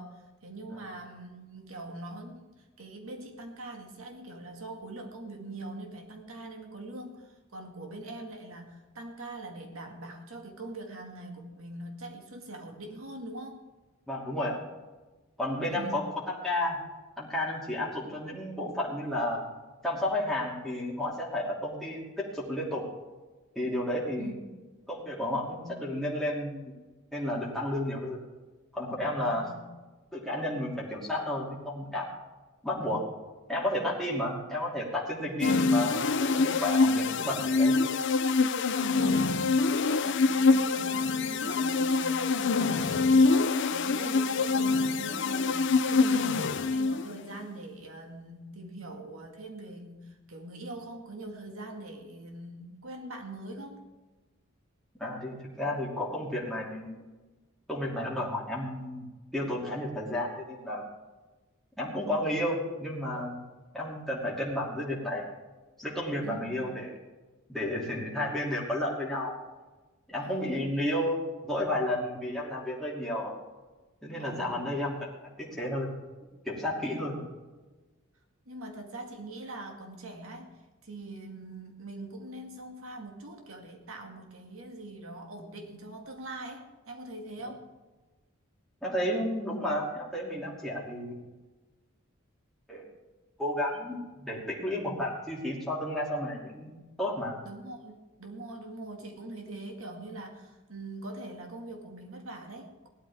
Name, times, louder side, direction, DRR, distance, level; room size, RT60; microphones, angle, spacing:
voice 1, 0.0-13.6 15.7-16.1 24.2-24.5 29.2-29.7 38.9-39.7 40.0-53.9 66.2-66.7 70.2-70.7 74.2-74.7 77.1-77.2 78.5-87.7 97.4-102.9, right 2 dB, 85° right, 3 dB, 2.1 m, -43 dB
voice 2, 14.1-14.6 15.4-16.8 17.2-19.4 19.8-22.8 23.5-24.4 24.9-26.7 27.1-28.2 28.7-29.4 30.1-32.1 32.6-33.0 33.5-37.8 55.0-57.0 57.7-59.0 59.3-60.8 61.8-63.4 63.7-65.3 65.8-66.9 67.5-69.4 70.1-71.2 71.4-73.3 74.0-75.1 75.4-76.0 76.4-77.2 88.8-91.1 92.7-92.8 93.4-97.3, left 1 dB, ahead, -6 dB, 2.9 m, -32 dB
sound 1, 35.4-47.2, left 4 dB, 60° left, 0.6 m, -25 dB
17.5 x 12.5 x 3.6 m, 1.2 s
head